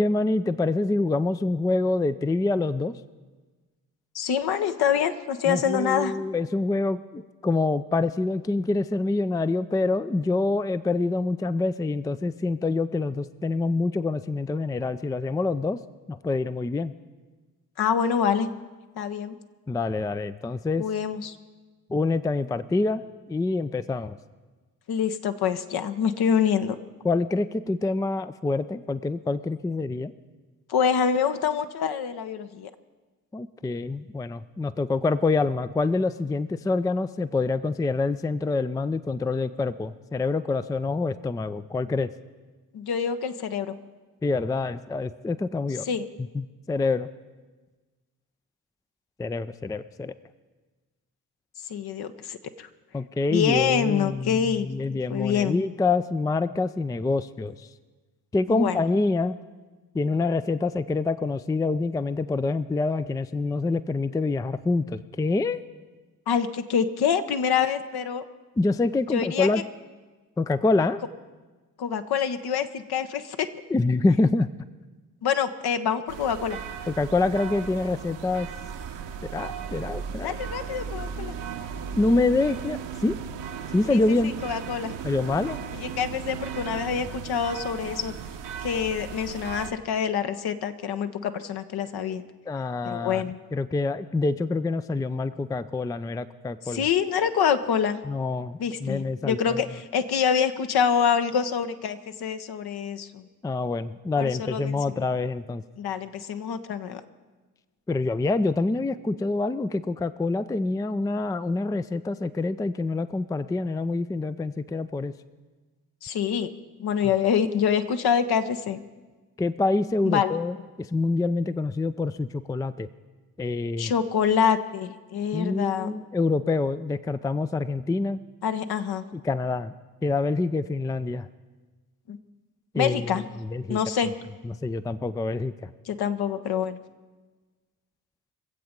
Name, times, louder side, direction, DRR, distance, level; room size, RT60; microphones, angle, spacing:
voice 1, 0.0-2.9 5.4-15.8 16.1-16.9 19.7-20.9 21.9-23.0 23.3-24.1 27.0-30.1 33.3-42.1 44.2-45.8 46.2-47.1 49.2-50.1 52.9-57.7 58.3-59.4 59.9-65.6 68.6-69.6 70.4-71.0 73.7-74.5 76.9-78.5 79.2-80.4 82.0-83.2 83.7-84.3 85.0-85.6 92.5-93.2 93.5-96.9 98.0-99.6 103.4-105.6 107.9-115.1 119.4-122.9 123.4-123.9 125.3-128.2 129.1-129.7 130.0-131.3 132.7-133.8 134.4-135.7, left 3 dB, 10° left, 13 dB, 0.4 m, -26 dB
voice 2, 4.1-6.1 17.8-18.5 19.0-19.4 20.8-21.4 24.9-26.8 30.7-32.7 42.7-43.8 45.8-46.0 51.7-52.7 53.3-55.6 58.5-58.8 66.3-68.2 69.1-69.5 71.8-73.5 75.2-76.6 80.2-81.3 83.9-84.0 84.4-84.9 85.8-88.1 88.6-92.2 92.8-93.4 96.7-98.0 98.6-103.3 104.2-105.1 105.8-107.0 116.0-116.5 116.8-118.8 120.0-120.3 123.8-126.0 128.4-129.0 132.1-132.2 132.7-133.2 133.7-134.1 135.9-136.8, left 7 dB, 55° left, 9 dB, 1.0 m, -26 dB
sound 1, 76.1-89.7, right 7 dB, 70° right, 1.1 m, -36 dB
23.5 x 7.9 x 5.2 m, 1.3 s
hypercardioid pair, 40°, 45 cm